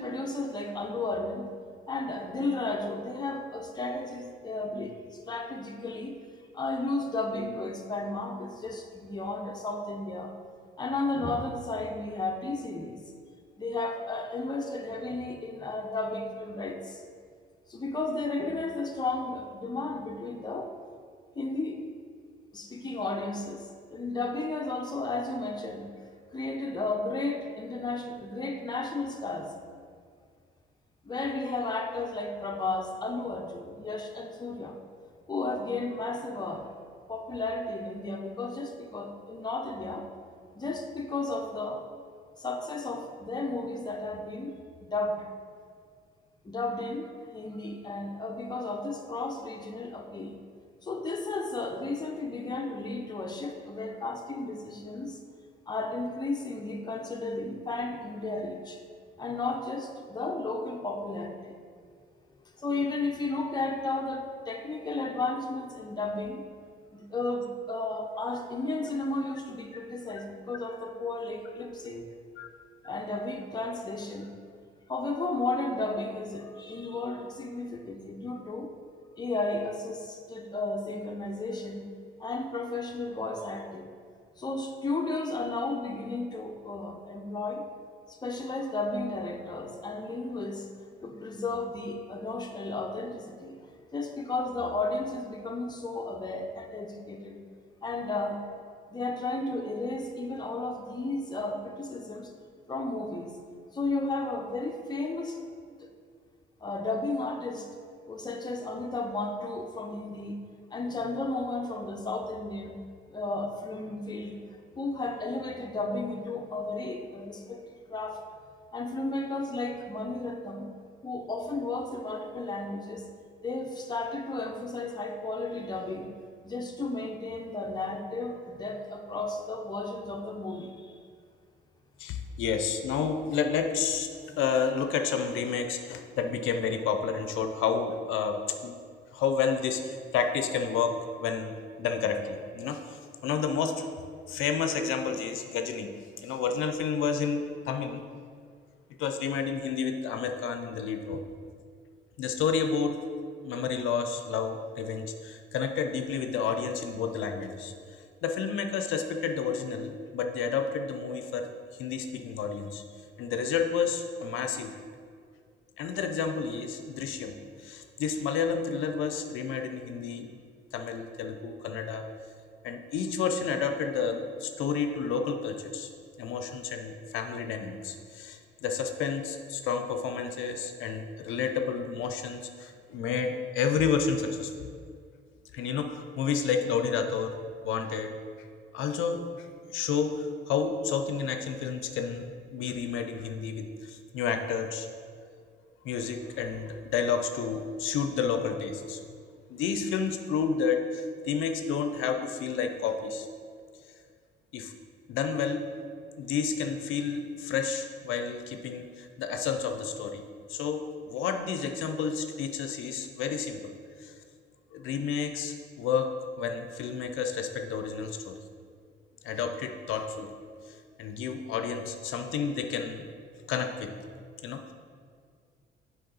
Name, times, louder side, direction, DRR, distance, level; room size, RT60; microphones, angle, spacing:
voice 1, 0.0-1.5 1.9-6.2 6.5-10.3 10.8-13.0 13.6-17.0 17.7-20.7 21.4-21.8 22.5-23.6 23.9-25.8 26.3-29.5 31.0-34.8 35.3-36.7 37.1-40.1 40.5-41.8 42.4-44.6 44.8-45.3 46.4-50.3 50.8-55.2 55.7-58.8 59.2-61.6 62.6-66.4 66.9-72.1 72.8-74.3 74.9-78.7 79.2-81.8 82.2-83.9 84.4-87.6 88.1-90.7 91.0-93.6 93.9-97.4 97.8-102.3 102.7-103.3 103.7-105.4 105.8-105.9 106.6-107.7 108.1-110.4 110.7-112.7 113.1-114.4 114.7-117.6 117.9-118.2 118.7-120.7 121.0-123.1 123.4-126.1 126.4-130.9, left 2 dB, 20° left, 2 dB, 0.7 m, -33 dB
voice 2, 132.0-134.1 134.4-138.8 139.1-143.9 144.3-145.9 146.2-148.0 149.0-151.2 152.2-153.0 153.4-161.5 161.8-162.8 163.2-164.8 165.8-170.4 170.7-172.1 172.6-175.9 176.2-184.7 185.5-187.3 187.6-188.2 188.7-194.9 195.8-199.0 199.5-203.3 204.5-204.7 205.1-205.6 206.2-210.2 210.5-213.7 214.0-214.2 214.7-218.3 219.2-220.3 220.7-223.1 223.5-223.9 224.4-224.7, left 6 dB, 85° left, 7 dB, 0.5 m, -30 dB
6.7 x 4.2 x 3.8 m, 2.1 s
cardioid pair, 90°, 20 cm